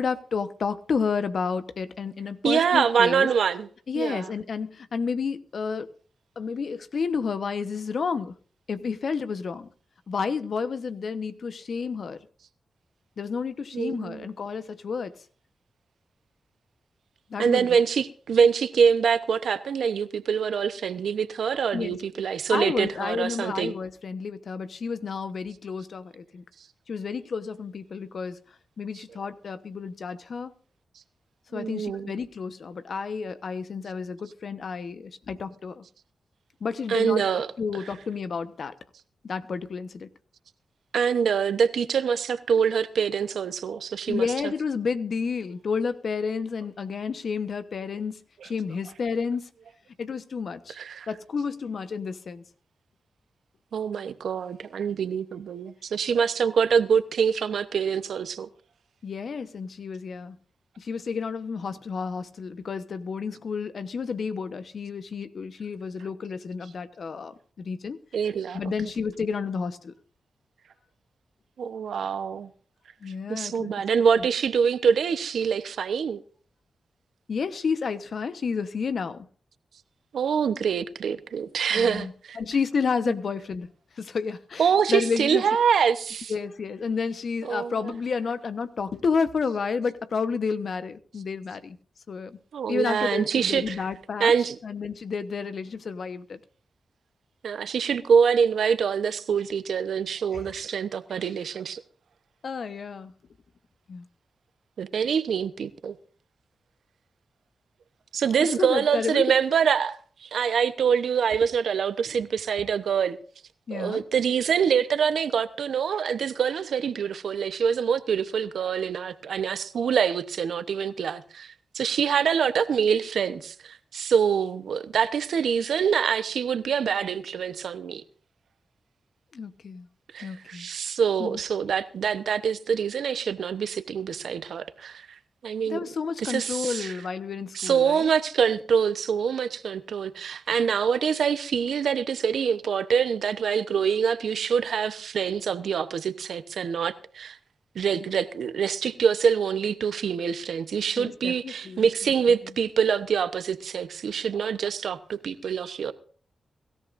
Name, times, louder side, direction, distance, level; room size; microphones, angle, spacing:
voice 1, 0.0-3.3 3.9-5.9 6.4-8.3 8.7-9.7 10.1-12.2 13.2-15.1 17.3-17.8 21.7-22.0 22.5-26.4 26.9-28.4 28.8-30.5 31.5-35.8 36.6-37.2 37.6-38.8 39.2-40.1 44.1-49.5 50.0-50.8 51.1-52.4 59.0-60.4 60.8-68.0 68.5-69.9 73.0-73.8 74.1-74.3 77.3-79.3 81.7-83.7 83.9-85.4 86.3-91.8 92.1-92.4 92.7-94.3 94.6-96.4 100.3-100.4 101.2-101.3 102.4-103.1 103.9-104.0 108.4-109.3 113.7-114.0 129.3-129.9 130.2-130.7 131.2-131.4 135.7-138.1 151.0-151.8, left 5 dB, 70° left, 1.1 m, -31 dB
voice 2, 2.4-3.7 3.9-4.3 13.7-14.3 17.4-23.7 31.5-32.1 36.9-37.5 40.9-44.2 50.7-51.1 53.7-58.5 68.1-68.6 71.6-72.5 73.3-76.2 80.1-82.4 84.6-86.3 87.4-87.9 92.5-93.8 94.2-94.6 97.4-101.8 104.8-106.0 108.1-113.2 113.7-128.0 130.1-135.8 136.2-136.9 137.5-147.4 147.7-155.9, right 7 dB, 80° right, 0.9 m, -25 dB
23.0 x 13.5 x 2.6 m
supercardioid pair, 40°, 0 cm